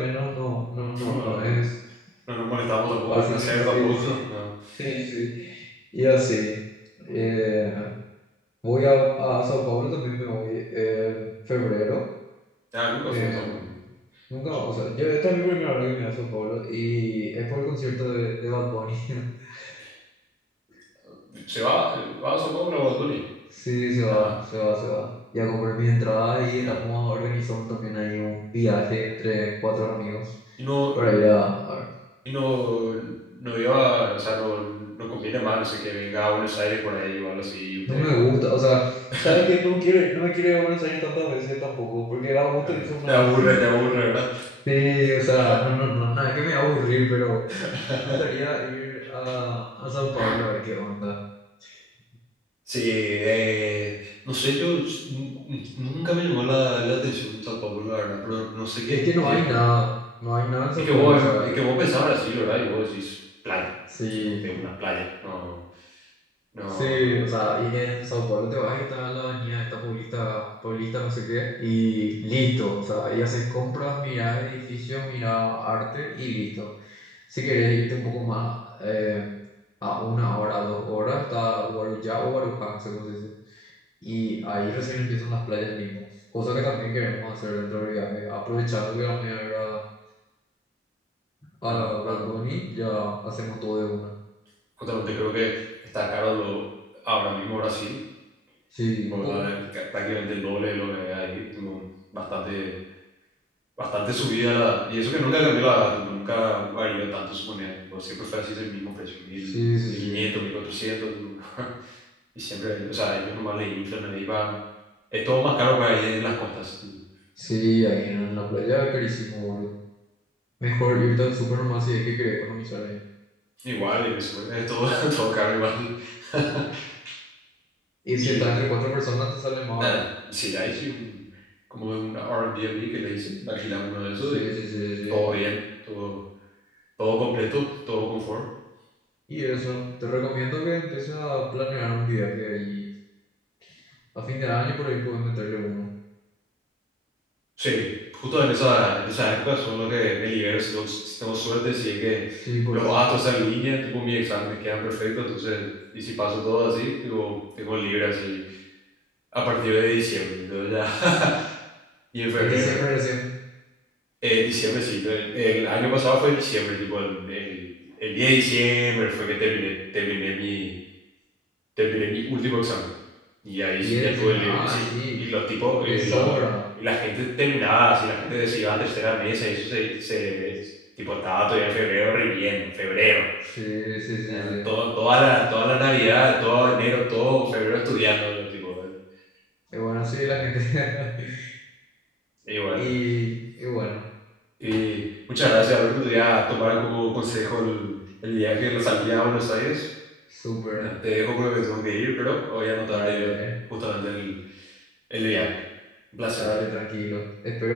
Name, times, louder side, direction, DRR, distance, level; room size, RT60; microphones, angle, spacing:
voice 1, 0.0-1.8 3.1-4.2 4.7-6.6 7.0-7.9 8.6-12.1 13.1-13.6 14.3-19.9 23.5-30.6 30.9-31.9 37.9-43.6 44.7-47.6 48.0-51.2 51.6-51.8 58.9-60.0 60.2-61.6 64.0-64.5 66.7-79.3 79.8-83.7 84.0-86.0 86.3-89.8 91.6-94.1 98.7-99.6 109.4-110.3 117.4-119.7 120.6-123.0 128.1-130.0 134.2-135.2 139.3-142.9 143.6-143.7 144.2-145.9 152.4-153.0 162.4-163.3 173.8-175.3 175.9-176.7 183.6-184.7 189.7-191.6 192.7-194.1 200.3-200.9 202.9-203.6 206.4-207.7, left 1 dB, 20° left, -5 dB, 0.8 m, -25 dB
voice 2, 1.0-1.7 2.3-4.8 12.7-13.8 14.6-14.8 19.8-19.9 21.0-23.2 24.1-24.3 26.6-26.8 30.6-31.2 32.3-38.4 39.1-39.4 42.6-42.8 43.1-44.5 45.4-45.6 47.5-48.2 49.3-49.4 50.1-50.4 52.7-59.0 59.2-59.5 60.8-63.1 63.4-63.7 64.4-65.6 66.5-67.0 91.7-92.5 94.8-95.7 95.9-96.7 97.0-98.0 99.0-101.9 102.1-102.8 103.8-112.0 112.4-114.6 115.1-117.0 123.6-127.2 128.2-128.5 129.8-131.2 131.7-134.5 135.1-135.6 135.9-136.2 137.0-138.4 147.6-158.6 159.3-161.6 162.1-162.8 164.2-170.7 171.8-172.9 173.4-174.8 175.2-176.4 176.8-180.7 181.0-183.6 184.3-188.9 190.3-190.4 192.5-192.9 194.6-199.9 200.8-203.3 203.7-204.7 205.1-205.6 206.1-206.6, equal, 15° right, -7 dB, 2.0 m, -25 dB
7.3 x 4.0 x 3.6 m, 0.99 s
head